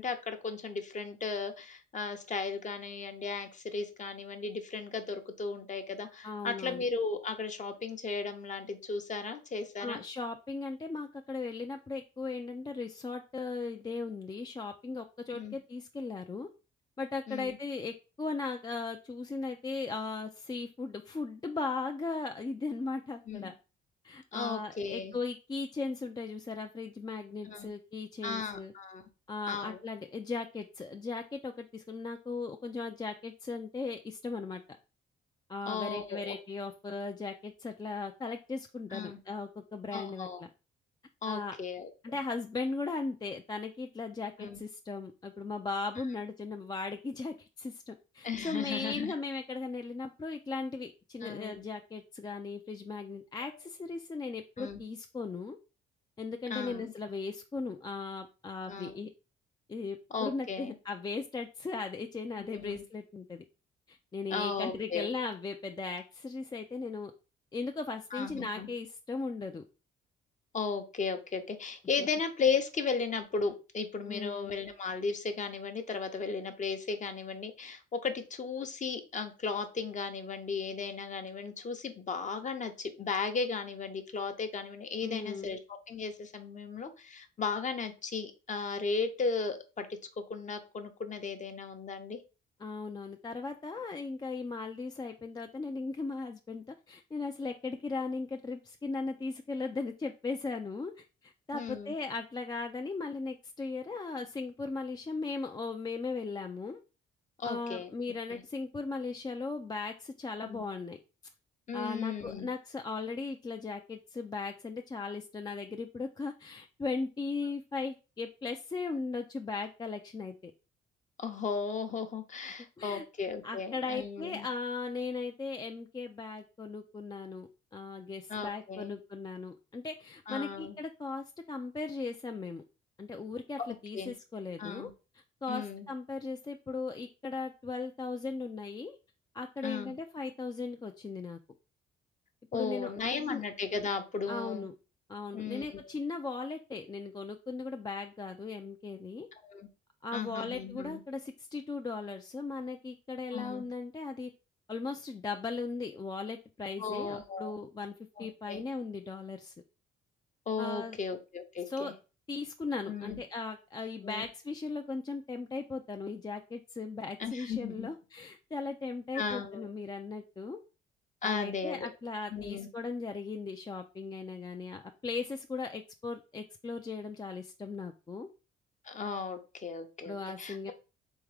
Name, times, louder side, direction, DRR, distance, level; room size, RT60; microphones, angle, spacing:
voice 1, 0.0-10.0 15.3-15.6 17.3-17.6 23.3-23.5 24.3-25.2 27.4-27.7 28.2-29.0 29.5-29.8 35.7-36.3 38.9-39.2 39.9-40.4 41.2-42.2 44.4-44.6 48.2-49.1 51.2-51.6 53.4-53.5 54.6-54.8 56.5-56.9 58.7-59.0 60.1-60.7 62.4-62.8 64.3-65.1 68.1-68.7 70.5-85.6 85.9-89.9 90.2-92.2 101.5-102.0 107.4-107.9 108.3-108.4 110.5-110.6 111.7-112.5 121.2-124.5 128.3-129.0 130.3-130.8 133.6-134.1 134.6-134.9 135.5-135.9 139.6-139.9 142.5-144.7 145.3-145.9 149.4-149.7 150.1-151.0 153.3-153.7 156.8-157.6 158.2-158.6 160.5-161.9 162.9-163.2 164.0-164.2 167.2-167.9 169.1-169.7 171.2-171.9 172.3-172.7 178.8-180.6, left 5 dB, 40° left, 7 dB, 0.8 m, -36 dB
voice 2, 6.2-6.8 9.8-16.5 17.0-23.5 24.0-28.7 29.3-34.6 35.5-40.5 41.3-41.6 42.0-55.6 56.2-59.1 59.7-63.4 63.9-67.1 67.5-69.6 72.0-72.1 74.1-74.5 85.0-85.6 92.6-106.8 107.4-111.0 111.7-120.5 122.5-123.1 123.4-127.5 127.7-132.6 133.0-134.9 135.4-139.0 139.3-141.4 142.5-142.9 143.3-143.4 144.3-144.7 145.1-149.3 150.0-154.3 154.7-159.5 160.6-161.0 161.7-161.9 162.3-170.6 171.2-178.3 180.0-180.7, left 4 dB, 20° left, 4 dB, 0.4 m, -38 dB
3.6 x 3.5 x 3.3 m, 0.32 s
cardioid pair, 90°, 20 cm